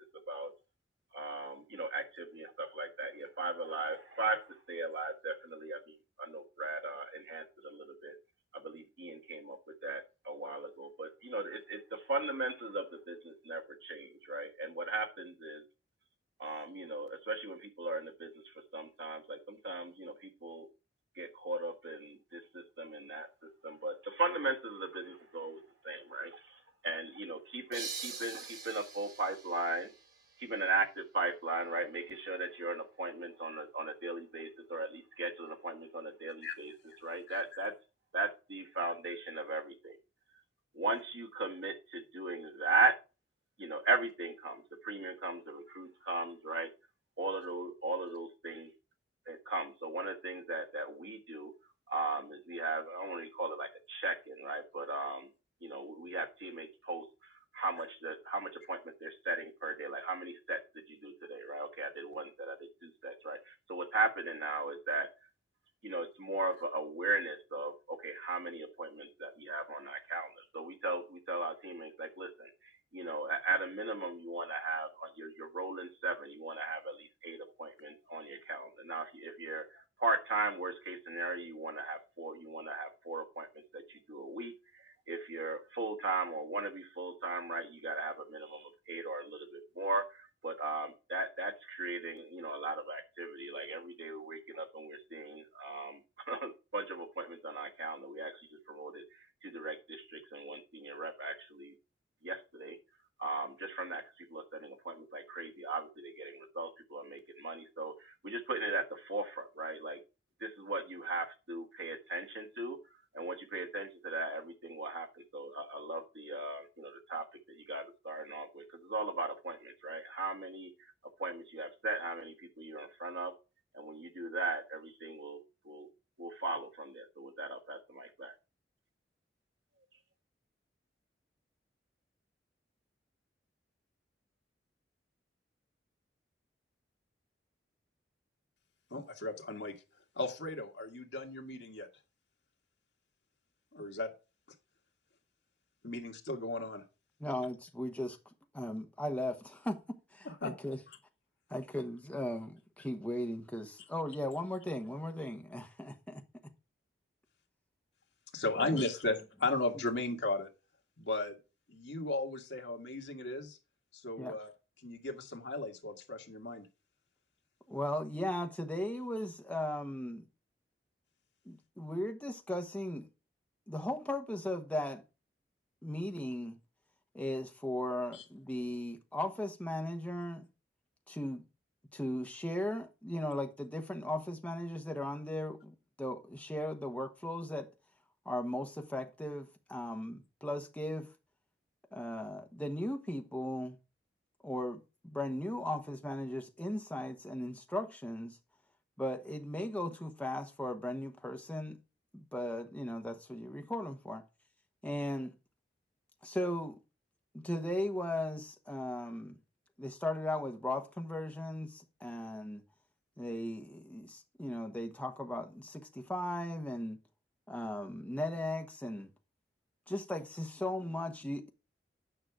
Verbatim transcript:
It's about, um, you know, activity and stuff like that. Yeah, Five Alive, Five to Stay Alive, definitely. I mean, I know Brad uh, enhanced it a little bit. I believe Ian came up with that a while ago. But, you know, it, it, the fundamentals of the business never change, right? And what happens is, um, you know, especially when people are in the business for sometimes, like sometimes, you know, people get caught up in this system and that system, but the fundamentals of the business is always the same, right? And, you know, keeping, keeping, keeping a full pipeline, keeping an active pipeline, right? Making sure that you're on appointments on a, on a daily basis, or at least scheduling appointments on a daily basis, right? That, that's, That's the foundation of everything. Once you commit to doing that, you know, everything comes. The premium comes, the recruits comes, right? All of those, all of those things, it comes. So one of the things that, that we do um, is we have, I don't really call it like a check-in, right? But, um, you know, we have teammates post how much the, how much appointments they're setting per day. Like, how many sets did you do today, right? Okay, I did one set, I did two sets, right? So what's happening now is that, you know, it's more of an awareness of, okay, how many appointments that we have on our calendar. So we tell we tell our teammates, like, listen, you know, at, at a minimum, you want to have on your your rolling seven, you want to have at least eight appointments on your calendar. Now, if, you, if you're part time, worst case scenario, you want to have four. You want to have four appointments that you do a week. If you're full time or want to be full time, right, you got to have a minimum of eight or a little bit more. But um, that that's creating, you know, a lot of activity. Like every day we're waking up and we're seeing um, a bunch of appointments on our calendar. We actually just promoted two direct districts and one senior rep actually yesterday. Um, just from that, because people are setting appointments like crazy. Obviously, they're getting results. People are making money. So we're just putting it at the forefront, right? Like, this is what you have to pay attention to. And once you pay attention to that, everything will happen. So I, I love the, uh, you know, the topic that you guys are starting off with, because it's all about appointments, right? How many appointments you have set, how many people you're in front of, and when you do that, everything will will will follow from there. So with that, I'll pass the mic back. Oh, I forgot to unmic. Alfredo, are you done your meeting yet? Or is that the meeting still going on? No, it's we just um, I left. I could I could um, keep waiting because oh yeah, one more thing, one more thing. So I missed it. I don't know if Jermaine caught it, but you always say how amazing it is. So yeah. uh, can you give us some highlights while it's fresh in your mind? Well, yeah, today was um, we're discussing. The whole purpose of that meeting is for the office manager to to share, you know, like the different office managers that are on there, the share the workflows that are most effective, um, plus give uh, the new people or brand new office managers insights and instructions. But it may go too fast for a brand new person. But, you know, that's what you record them for. And so today was, um, they started out with Roth conversions, and they, you know, they talk about sixty-five and um, NetX and just like so much. You,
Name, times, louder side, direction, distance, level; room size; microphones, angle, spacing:
voice 1, 1.1-4.4 4.7-5.8 6.3-8.1 8.6-9.6 9.8-10.0 10.3-11.8 12.1-15.6 16.4-18.3 18.7-20.1 20.4-20.6 21.2-22.1 22.8-23.3 23.6-25.6 25.8-26.3 26.8-29.9 30.5-30.9 31.1-36.7 37.0-37.7 38.1-39.9 40.8-41.7 42.1-42.9 43.6-44.5 44.8-46.7 47.2-48.7 49.3-51.5 51.9-55.2 55.6-57.0 57.6-60.6 61.0-62.5 63.0-63.4 63.7-65.1 65.8-70.3 70.5-71.0 71.3-72.5 72.9-76.9 77.2-79.6 80.0-83.5 84.1-84.5 85.1-88.6 88.9-90.0 90.4-95.9 96.3-98.3 98.7-99.0 99.5-99.7 100.3-101.7 102.2-102.7 103.2-104.0 104.3-107.9 108.2-108.8 109.1-110.0 110.4-112.8 113.1-115.1 115.3-117.2 117.7-120.7 121.2-122.3 122.6-123.3 123.8-125.4 125.7-125.9 126.2-128.3, right 3 dB, 70° right, 1.6 m, -37 dB
sound 1, 27.7-31.1, right 4 dB, 55° right, 2.9 m, -45 dB
voice 2, 138.9-139.7 140.2-141.9 143.7-144.1 145.8-146.8 150.2-150.5 158.3-160.5 161.0-161.3 161.7-163.6 163.9-164.5 164.8-166.7 178.1-178.2, left 2 dB, 75° left, 1.7 m, -35 dB
voice 3, 147.2-148.2 148.5-150.8 151.5-156.2 158.6-158.8 164.2-164.4 167.7-170.2 171.4-173.1 173.7-175.0 175.8-176.6 177.1-180.5 181.1-181.4 181.9-187.7 188.2-191.1 191.9-193.8 194.4-198.4 199.0-201.8 202.1-204.2 204.8-205.3 206.2-206.8 207.3-209.4 209.8-212.6 213.2-217.0 217.5-219.1 219.9-221.5, left 1 dB, 10° left, 1.2 m, -37 dB
9.0 x 5.9 x 4.8 m
head